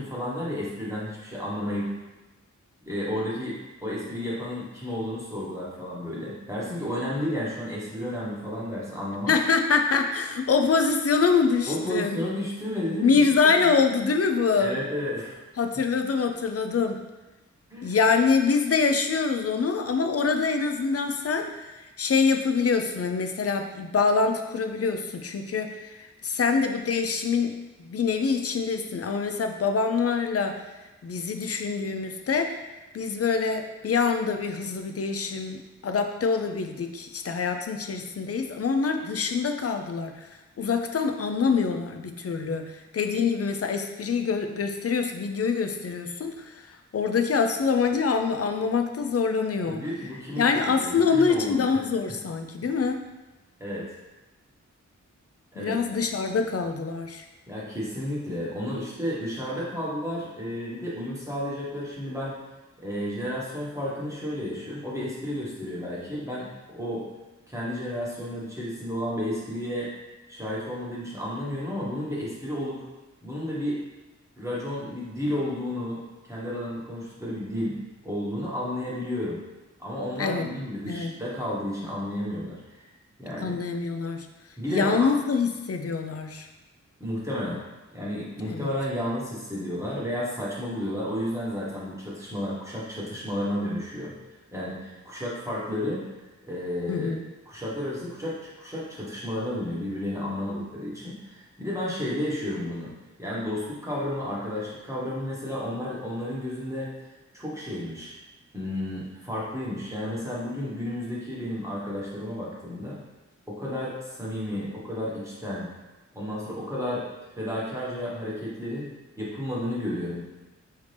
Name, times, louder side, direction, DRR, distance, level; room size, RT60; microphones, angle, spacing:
voice 1, 0.0-1.9 2.9-9.3 11.7-13.1 13.6-13.8 14.6-15.4 17.7-18.0 49.7-51.6 53.6-53.9 55.5-55.9 57.5-62.3 62.8-66.5 66.7-67.1 67.5-69.9 70.3-72.8 73.2-73.8 74.4-76.0 76.3-79.4 79.8-82.8 83.2-83.6 84.6-85.1 87.0-87.6 87.9-94.1 94.5-96.0 96.5-97.1 97.5-102.9 103.2-106.9 107.3-108.1 108.5-113.0 113.5-115.7 116.1-117.1 117.3-118.9 119.2-120.2, left 1 dB, 10° right, -7 dB, 1.2 m, -32 dB
voice 2, 9.3-12.2 13.0-14.8 15.6-17.0 17.8-27.5 27.9-30.6 31.0-32.6 32.9-40.3 40.6-46.5 46.9-49.8 50.4-53.0 55.6-57.2 80.2-80.5 80.9-81.1 83.4-84.3 84.7-86.5 88.4-88.7 96.9-97.2, left 5 dB, 50° left, 5 dB, 0.5 m, -25 dB
4.9 x 2.8 x 3.4 m, 1.1 s
wide cardioid pair, 90°, 30 cm